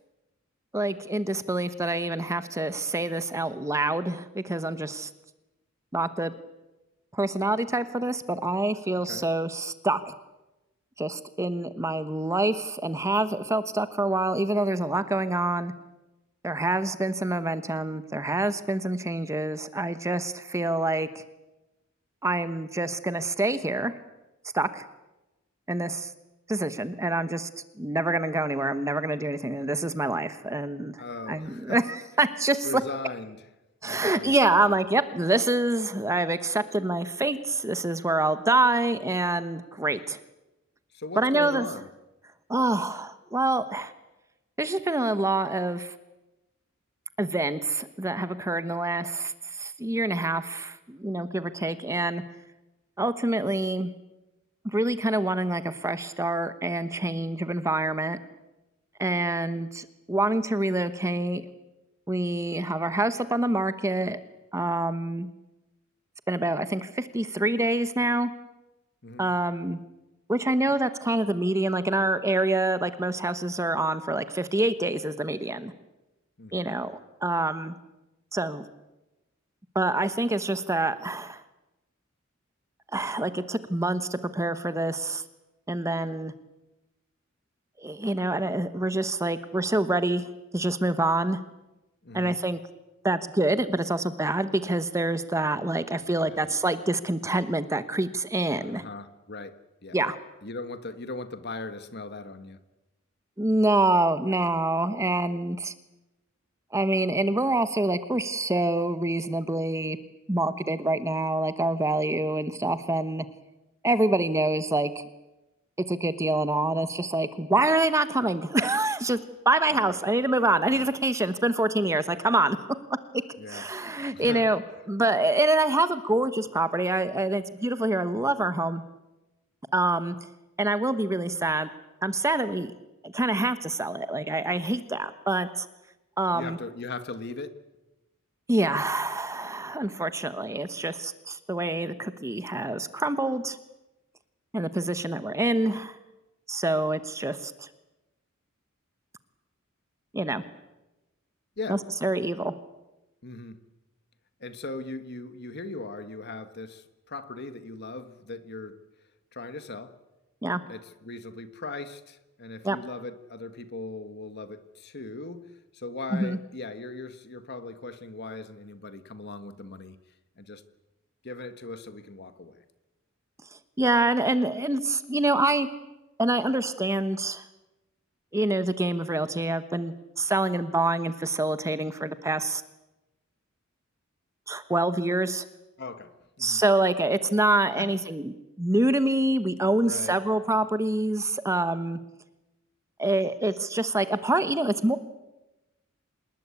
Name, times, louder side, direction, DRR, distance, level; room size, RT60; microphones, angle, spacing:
voice 1, 0.7-5.1 5.9-6.3 7.1-10.1 11.0-15.7 16.4-21.2 22.2-23.9 24.5-24.8 25.7-26.1 26.5-27.5 27.8-31.0 31.3-32.7 33.8-40.2 41.2-41.7 42.5-43.9 44.6-45.9 47.2-52.2 53.0-53.9 54.6-58.2 59.0-61.4 62.1-64.2 64.5-65.3 66.3-68.3 69.2-69.8 70.3-75.7 76.5-77.7 78.3-78.6 79.7-81.4 82.9-85.2 85.7-86.3 87.8-90.2 90.5-91.4 92.1-92.6 93.0-98.8 99.9-100.2 103.4-105.7 106.7-110.0 110.3-113.3 113.8-115.0 115.9-119.2 119.4-122.6 123.5-124.6 124.9-128.8 129.7-130.1 130.6-131.7 132.0-132.7 133.0-135.7 136.2-136.6 138.5-143.6 144.5-146.0 146.5-147.5 150.1-150.4 151.7-152.5 160.4-160.6 162.6-162.8 166.1-166.4 173.8-175.7 176.2-177.4 178.3-182.6 184.5-185.4 186.4-192.0 193.0-195.0, right 2 dB, 15° right, 12 dB, 1.1 m, -26 dB
voice 2, 31.0-31.8 32.6-33.5 33.8-34.7 40.9-41.9 69.0-69.3 76.4-76.8 92.0-92.4 95.9-96.6 98.5-100.1 100.4-102.6 119.7-119.9 120.7-120.9 123.4-123.7 124.1-124.5 136.3-137.6 151.6-151.8 153.2-153.6 154.4-158.8 159.3-159.9 160.7-170.0 170.4-170.6 171.2-172.6 185.8-186.6 187.8-187.9 189.8-190.2, left 3 dB, 55° left, 12 dB, 1.6 m, -39 dB
26.5 x 20.5 x 8.5 m, 1.0 s
head